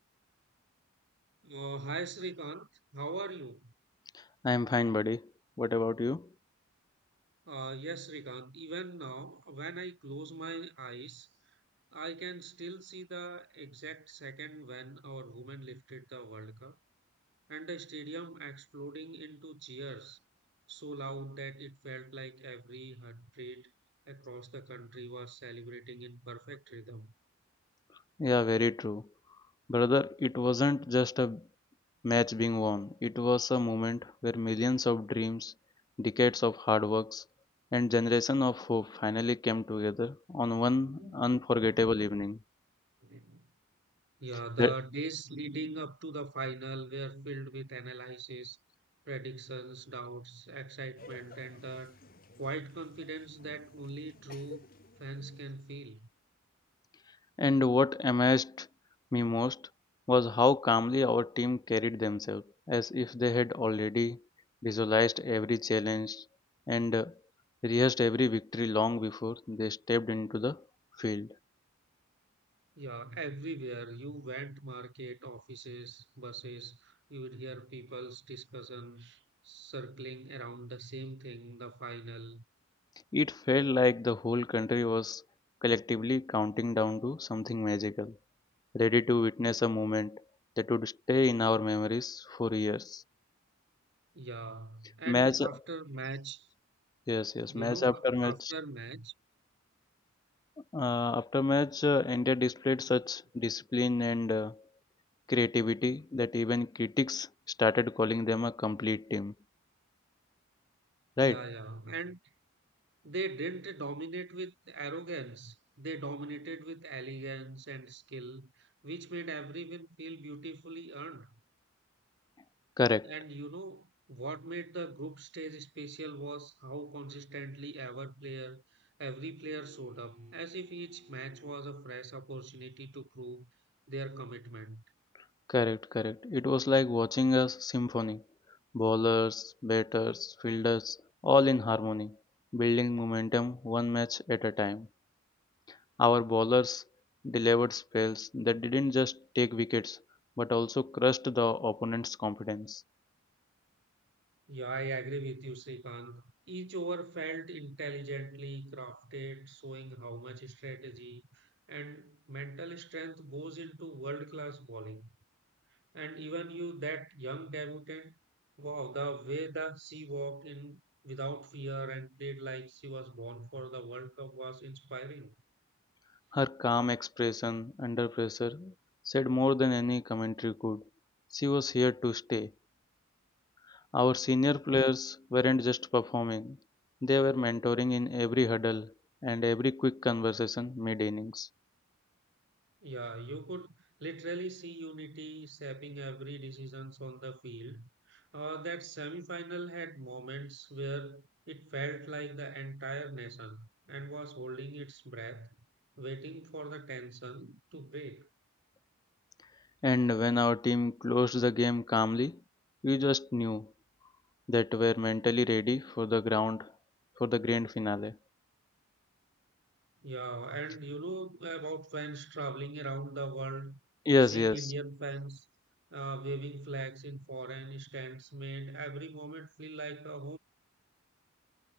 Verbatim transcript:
Uh, hi Srikant, how are you? I'm fine, buddy. What about you? Uh, yes, Srikant, even now, when I close my eyes, I can still see the exact second when our women lifted the World Cup and the stadium exploding into cheers so loud that it felt like every heartbeat across the country was celebrating in perfect rhythm. Yeah, very true. Brother, it wasn't just a match being won. It was a moment where millions of dreams, decades of hard works, and generation of hope finally came together on one unforgettable evening. Yeah, That- the days leading up to the final were filled with analysis, predictions, doubts, excitement, and the quiet confidence that only true fans can feel. And what amazed me most was how calmly our team carried themselves, as if they had already visualized every challenge and uh, rehearsed every victory long before they stepped into the field. Yeah, everywhere you went, market, offices, buses, you would hear people's discussion circling around the same thing, the final. It felt like the whole country was collectively counting down to something magical, ready to witness a moment that would stay in our memories for years. Yeah, and Match, after match, yes, yes, you match know, after match. after match. Uh, after match, uh, India displayed such discipline and uh, creativity that even critics started calling them a complete team. Right? Yeah, yeah. And they didn't dominate with arrogance. They dominated with elegance and skill, which made everyone feel beautifully earned. Correct. And you know what made the group stage special was how consistently ever player, every player showed up, as if each match was a fresh opportunity to prove their commitment. Correct, correct. It was like watching a symphony. Bowlers, batters, fielders, all in harmony, building momentum one match at a time. Our bowlers delivered spells that didn't just take wickets but also crushed the opponent's confidence. Yeah, I agree with you, Srikant. Each over felt intelligently crafted, showing how much strategy and mental strength goes into world-class bowling. And even you, that young debutant, wow, the way that she walked in without fear and played like she was born for the World Cup was inspiring. Her calm expression under pressure said more than any commentary could. She was here to stay. Our senior players weren't just performing, they were mentoring in every huddle and every quick conversation mid innings. Yeah, you could literally see unity shaping every decisions on the field. Uh, that semi-final had moments where it felt like the entire nation and was holding its breath, waiting for the tension to break. And when our team closed the game calmly, we just knew that we're mentally ready for the ground for the grand finale. Yeah, and you know about fans traveling around the world, Yes, seeing yes. Indian fans uh, waving flags in foreign stands made every moment feel like a home.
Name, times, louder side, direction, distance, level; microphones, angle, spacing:
voice 1, 1.4-2.7 2.9-3.7 7.5-11.3 11.9-16.8 17.5-20.2 20.7-23.7 24.1-27.1 41.0-41.4 43.0-43.5 44.2-48.6 49.1-52.0 52.4-54.7 55.0-56.1 72.8-79.2 79.4-82.4 94.2-96.5 97.5-99.1 111.2-112.2 113.0-118.5 118.8-121.3 123.1-128.6 129.0-133.5 133.9-134.8 154.5-165.1 165.9-168.1 168.6-175.3 192.8-193.7 194.0-205.5 206.0-208.3 220.0-223.8 224.3-225.4 225.9-230.4, right 3 dB, 60° right, 1.9 m, -41 dB
voice 2, 4.1-5.3 5.6-6.3 28.2-29.0 29.7-31.4 32.0-35.5 36.0-37.2 37.7-42.4 44.6-44.7 57.4-58.7 59.1-59.6 60.1-64.2 64.6-66.2 66.7-67.1 67.6-70.6 71.0-71.3 83.1-85.2 85.6-88.2 88.7-90.2 90.6-93.0 95.1-95.5 97.1-98.5 100.7-104.6 105.3-109.3 111.2-111.4 122.8-123.1 135.5-138.2 138.7-141.0 141.2-142.2 142.5-144.9 145.7-146.8 147.2-150.0 150.4-152.8 176.3-178.7 179.0-180.8 181.3-182.5 183.7-186.6 187.0-188.9 189.2-191.5 209.8-212.4 212.8-213.7 214.5-216.7 217.2-218.2 224.1-224.7, left 3 dB, 20° left, 0.3 m, -29 dB
Laughter, 51.0-56.0, left 2 dB, 45° left, 4.2 m, -54 dB
sound 1, 129.4-131.8 134.4-134.5, right 1 dB, 35° right, 5.6 m, -60 dB
head